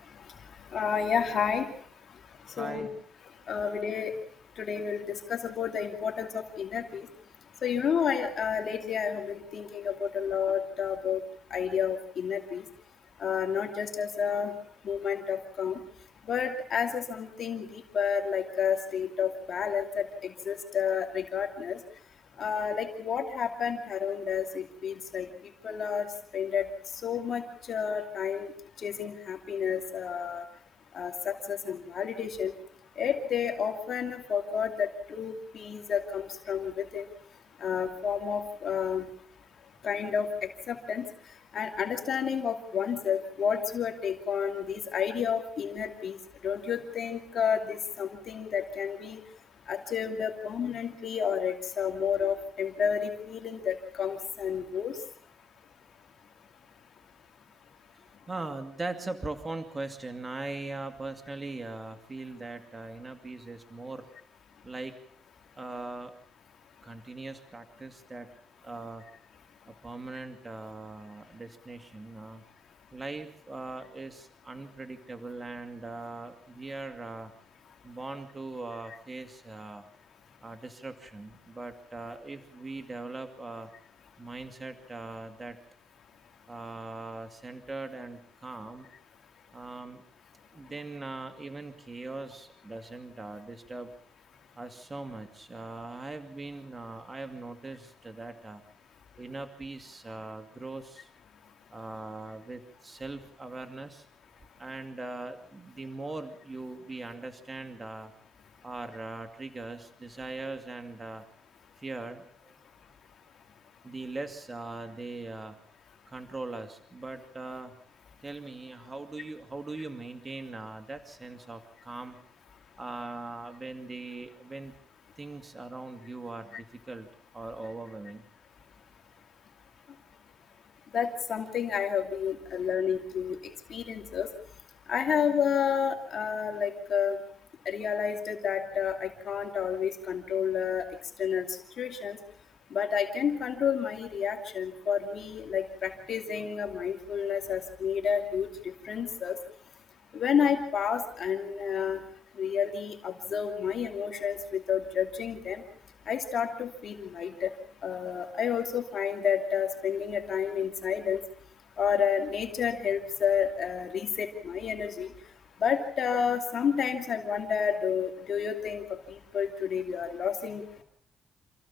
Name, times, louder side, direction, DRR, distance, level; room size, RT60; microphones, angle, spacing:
voice 1, 0.7-1.7 2.6-2.9 3.5-4.1 4.6-7.1 7.6-11.2 11.5-12.6 13.2-14.5 14.8-15.8 16.3-21.8 22.4-25.3 25.6-26.1 26.3-26.7 27.0-28.5 28.8-30.4 30.9-32.5 33.0-37.1 37.6-39.1 39.8-41.1 41.5-46.2 46.4-49.2 49.7-54.9 130.9-133.4 133.7-134.3 134.9-137.2 137.7-140.9 141.2-142.2 142.7-149.4 150.1-152.0 152.4-155.6 156.1-157.5 157.8-161.2 161.8-165.1 165.6-168.8 169.1-170.8, left 7 dB, 55° left, 4 dB, 2.5 m, -30 dB
voice 2, 2.5-2.9 58.3-64.1 64.6-64.9 65.6-66.2 66.8-68.3 68.6-69.0 69.7-72.4 72.9-77.3 77.8-79.9 80.4-83.7 84.2-85.6 86.5-88.9 89.5-90.0 90.5-93.9 94.6-98.6 99.2-101.1 101.7-104.1 104.6-108.1 108.6-111.2 111.8-112.6 113.8-115.6 116.1-117.7 118.2-122.2 122.8-124.7 125.2-127.1 127.3-128.2, right 2 dB, 25° right, 6 dB, 2.3 m, -40 dB
27.5 x 15.0 x 7.2 m, 0.64 s
cardioid pair, 90°, 0 cm